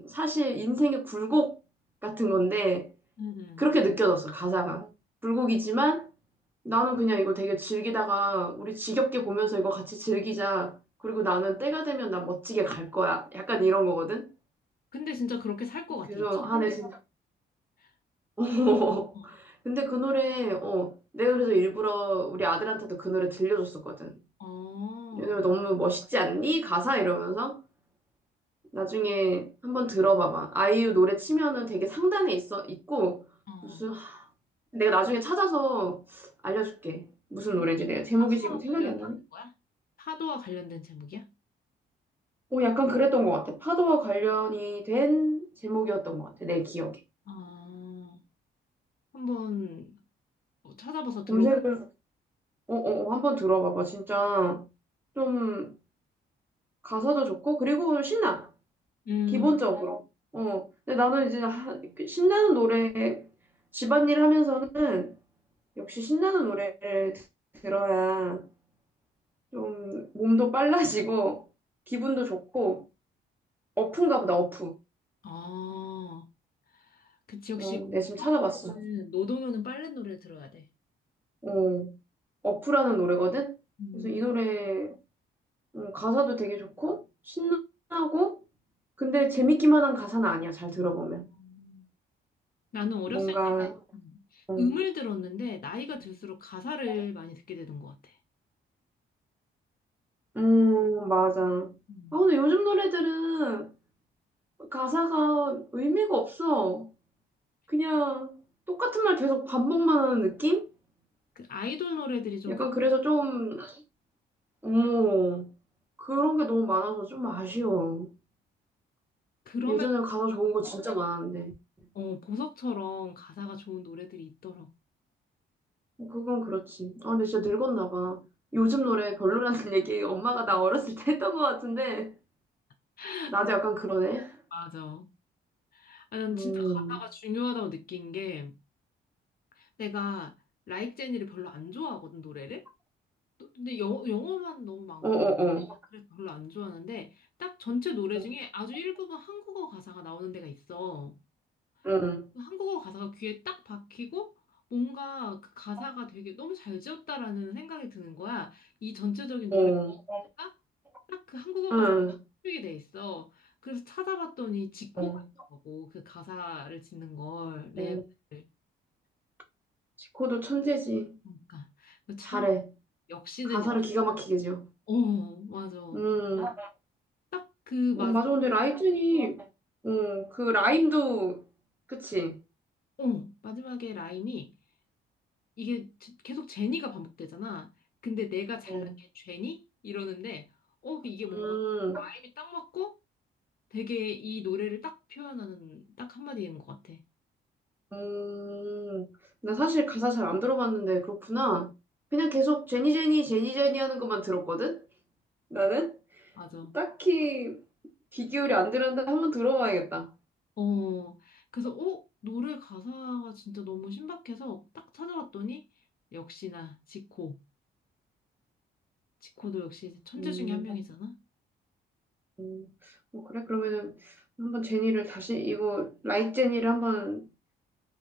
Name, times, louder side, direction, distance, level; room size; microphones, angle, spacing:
voice 1, 0.0-1.6 2.0-2.9 3.6-4.9 5.2-6.1 6.6-10.8 11.0-14.3 16.1-17.0 18.4-19.4 19.6-24.2 25.2-27.6 28.7-33.2 33.6-34.2 34.7-37.1 37.3-39.2 42.5-47.0 51.3-51.8 52.7-54.6 55.2-55.7 56.8-58.5 59.3-60.0 60.3-63.3 63.7-65.1 65.8-67.2 67.6-68.4 69.5-71.4 71.9-72.8 73.8-74.7 77.6-78.8 81.4-81.9 82.4-83.5 83.9-85.0 85.7-87.6 87.9-88.4 89.0-91.2 93.1-93.8 94.5-94.7 100.3-101.7 102.1-103.7 104.7-106.9 107.7-108.4 108.7-110.6 112.5-113.8 114.6-115.5 116.0-118.1 119.7-121.5 126.0-128.2 128.5-132.1 133.3-134.3 136.3-137.0 145.0-145.7 148.2-148.3 151.8-152.2 159.5-160.3 161.7-162.1 165.0-165.2 167.8-168.0 170.0-171.1 172.3-172.7 173.4-174.7 175.9-176.7 178.0-179.5 179.8-181.4 181.9-182.4 188.7-188.9 191.3-192.0 197.9-199.1 199.4-201.7 202.1-204.8 205.5-206.0 206.7-207.6 208.1-210.1 220.2-220.6 222.4-222.7 223.1-223.9 224.4-227.3, right 1 dB, 10° right, 0.9 m, -27 dB
voice 2, 3.2-3.7 14.9-16.8 17.8-17.9 19.1-19.2 24.4-25.3 33.5-33.8 37.4-39.5 40.0-41.3 47.3-48.2 49.1-50.0 50.6-51.5 59.1-59.6 75.2-76.3 76.7-77.8 78.2-80.7 83.8-84.3 91.2-91.9 92.7-93.5 93.9-98.2 101.9-102.2 111.4-112.6 119.5-119.9 120.3-120.4 120.9-121.1 121.9-124.7 133.0-133.3 134.5-135.1 135.7-138.5 139.6-140.3 140.7-142.6 143.4-145.1 145.9-151.2 152.4-154.3 154.7-159.7 160.4-160.5 161.1-161.9 162.4-165.1 165.5-168.0 168.3-168.4 171.2-172.5 173.1-173.7 174.9-176.0 177.3-178.2 183.0-184.5 185.6-187.7 188.0-190.5 190.8-191.6 192.0-193.0 193.7-197.0 206.4-206.7 210.6-215.6 216.1-217.4 219.2-221.2, left 6 dB, 50° left, 0.6 m, -36 dB
2.9 x 2.4 x 3.2 m
cardioid pair, 90°, 20 cm